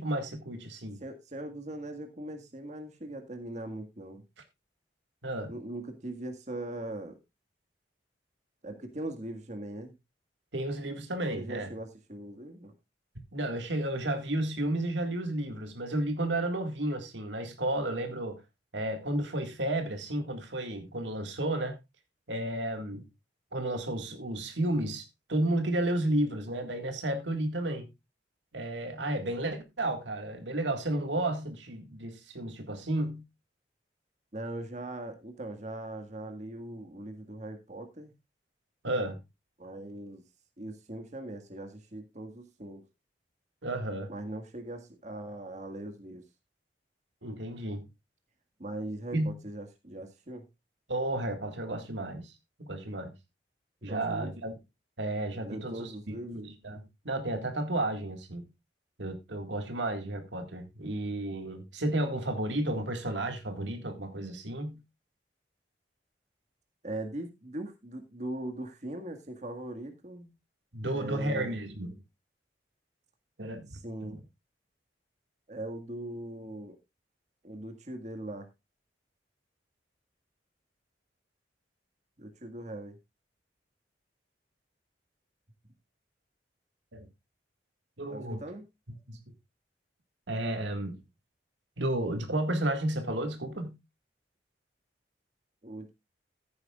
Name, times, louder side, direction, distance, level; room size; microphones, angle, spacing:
voice 1, 0.0-1.0 5.2-5.6 10.5-11.7 13.3-18.4 18.7-21.8 22.3-23.1 23.5-27.9 28.5-33.2 38.8-39.2 43.6-44.1 47.2-47.9 49.1-49.4 50.9-52.3 52.6-53.1 53.8-54.6 55.0-58.5 59.0-64.8 70.7-71.9 73.4-73.7 74.0-74.2 86.9-87.1 88.0-88.4 89.1-89.2 90.3-91.0 91.8-93.8, right 1 dB, 90° right, 2.1 m, -32 dB
voice 2, 1.0-4.2 5.5-7.2 8.6-10.0 11.4-12.7 34.3-38.1 39.6-40.2 40.6-42.8 44.1-46.2 48.6-50.5 53.9-54.3 55.4-56.4 66.8-70.3 70.9-71.6 73.7-74.2 75.5-76.8 77.4-78.5 82.2-83.0 88.1-88.7 95.6-95.9, right 1 dB, 40° right, 1.8 m, -40 dB
14.5 x 9.6 x 2.4 m
head